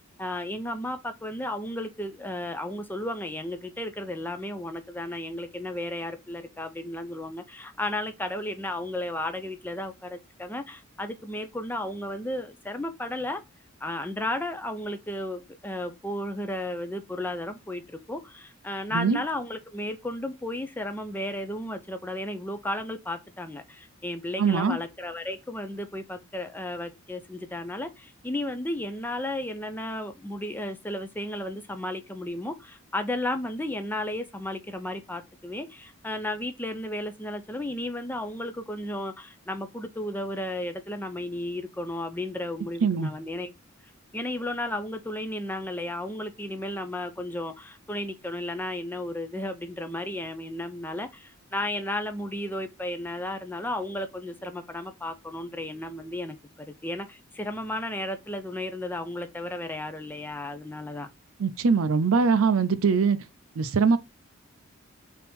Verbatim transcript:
அ எங்க அம்மா, அப்பாவுக்கு வந்து அவங்களுக்கு அ அவங்க சொல்லுவாங்க, "எங்க கிட்ட இருக்கிறது எல்லாமே உனக்கு தானே. எங்களுக்கு என்ன வேற யாரு பிள்ளை இருக்கா?" அப்படின்லாம் சொல்லுவாங்க. ஆனாலும் கடவுள் என்ன அவங்கள வாடகை வீட்ல தான் உட்கார வச்சிருக்காங்க. அதுக்கு மேற்கொண்டு அவங்க வந்து சிரமப்படல. அ அன்றாட அவங்களுக்கு அ போகிற இது பொருளாதாரம் போயிட்டுருக்கும். அ நான் சரி. அதனால அவங்களுக்கு மேற்கொண்டும் போய் சிரமம் வேற எதுவும் வச்சிடக்கூடாது. ஏன்னா இவ்ளோ காலங்கள் பார்த்துட்டாங்க. என் ஆமா. பிள்ளைங்கலாம் வளர்க்குற வரைக்கும் வந்து போய் பாக்க அ வைக்க செஞ்சுட்டனால, இனி வந்து என்னால என்னென்ன முடி அ சில விஷயங்கள வந்து சமாளிக்க முடியுமோ, அதெல்லாம் வந்து என்னாலேயே சமாளிக்கிற மாரி பார்த்துக்குவேன். அ நான் வீட்ல இருந்து வேலை செஞ்சாலும் சொல்லுவேன், இனி வந்து அவங்களுக்கு கொஞ்சம் நம்ம குடுத்து உதவுற இடத்துல நம்ம இனி இருக்கணும் அப்படின்ற நிச்சயமா. முடிவுக்கு நான் வந்தேன். ஏன்னா ஏன்னா இவ்வளோ நாள் அவங்க துணை நின்னாங்க இல்லையா? அவங்களுக்கு இனிமேல் நம்ம கொஞ்சம் துணை நிக்கணும். இல்லன்னா என்ன ஒரு இது அப்படின்ற மாரி என் எண்ணம்னால, நான் என்னால முடியுதோ இப்ப என்னதான் இருந்தாலும் அவங்கள கொஞ்சம் சிரமப்படாம பார்க்கணுன்ற எண்ணம் வந்து எனக்கு இப்ப இருக்கு. ஏன்னா சிரமமான நேரத்துல துணை இருந்தது அவங்கள தவிர வேற யாரும் இல்லையா? அதனால தான். நிச்சயமா. ரொம்ப அழகா வந்துட்டு இந்த சிரமம்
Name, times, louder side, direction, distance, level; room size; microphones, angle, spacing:
voice 1, 0.2-13.4 13.8-43.5 44.1-61.1, left 1 dB, 10° left, 0.4 m, -34 dB
voice 2, 18.9-19.2 24.4-24.8 42.8-43.1 61.4-63.2 63.6-64.0, right 5 dB, 85° right, 0.5 m, -22 dB
3.6 x 2.8 x 4.2 m
head